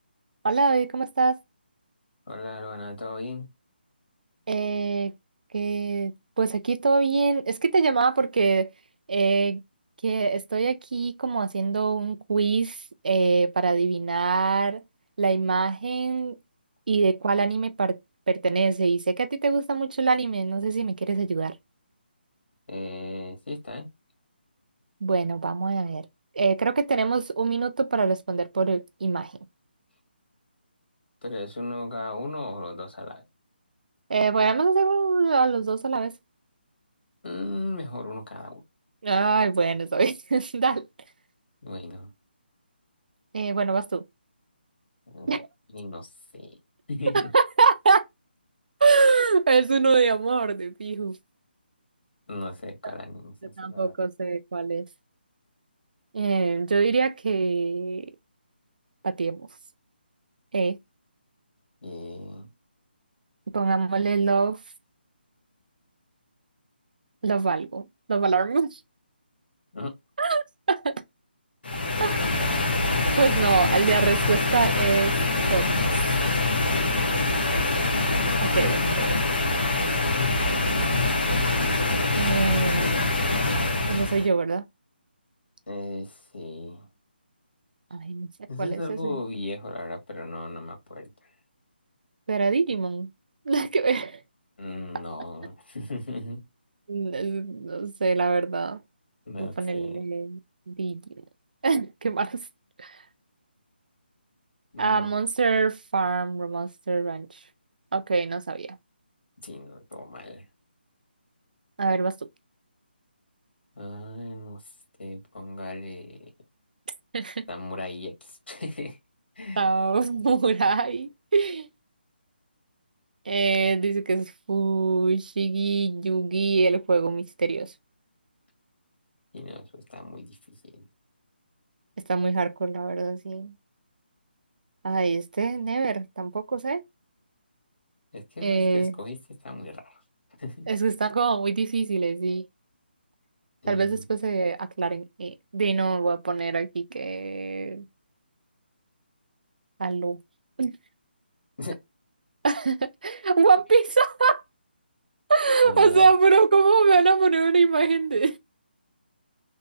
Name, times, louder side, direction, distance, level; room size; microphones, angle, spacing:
voice 1, 0.4-1.4 4.5-5.1 5.5-8.7 9.1-9.6 10.0-12.8 13.0-14.8 15.2-16.4 16.9-18.0 18.3-21.5 25.0-26.1 26.4-29.3 34.1-36.1 39.0-40.8 43.3-44.0 45.3-45.5 47.3-48.0 48.8-51.2 53.6-54.8 56.1-58.1 59.0-59.5 60.5-60.8 63.5-64.6 67.2-68.8 70.2-70.9 72.0-72.2 73.2-75.1 75.5-75.8 78.4-79.2 82.2-83.1 83.9-84.6 87.9-88.3 88.6-89.2 92.3-93.1 93.5-94.2 96.9-98.8 99.4-100.4 100.7-101.0 101.6-102.4 102.8-103.0 104.8-107.3 107.9-108.8 111.8-112.2 117.1-117.5 119.6-121.7 123.3-127.7 132.1-133.5 134.8-136.8 138.4-138.9 140.7-142.5 143.7-147.8 149.8-150.2 150.6-150.8 152.4-154.4 155.3-158.4, right 4 dB, 55° right, 0.4 m, -24 dB
voice 2, 2.3-3.5 22.7-23.9 31.2-33.2 37.2-38.6 41.6-42.1 45.1-45.3 45.7-46.6 46.9-47.3 52.3-53.9 61.8-62.5 69.7-69.9 76.8-77.5 85.7-86.9 88.5-91.1 94.6-96.4 99.3-100.0 104.7-105.1 109.4-110.4 113.8-114.6 115.0-116.3 117.5-119.0 119.3-119.6 129.3-130.8 138.1-139.2 139.4-140.0 140.4-140.6 143.6-144.0 151.6-151.8 155.6-156.1, left 2 dB, 80° left, 1.7 m, -36 dB
sound 1, 71.6-84.3, left 2 dB, 65° left, 1.2 m, -24 dB
3.5 x 2.0 x 2.6 m
hypercardioid pair, 175°, 6 cm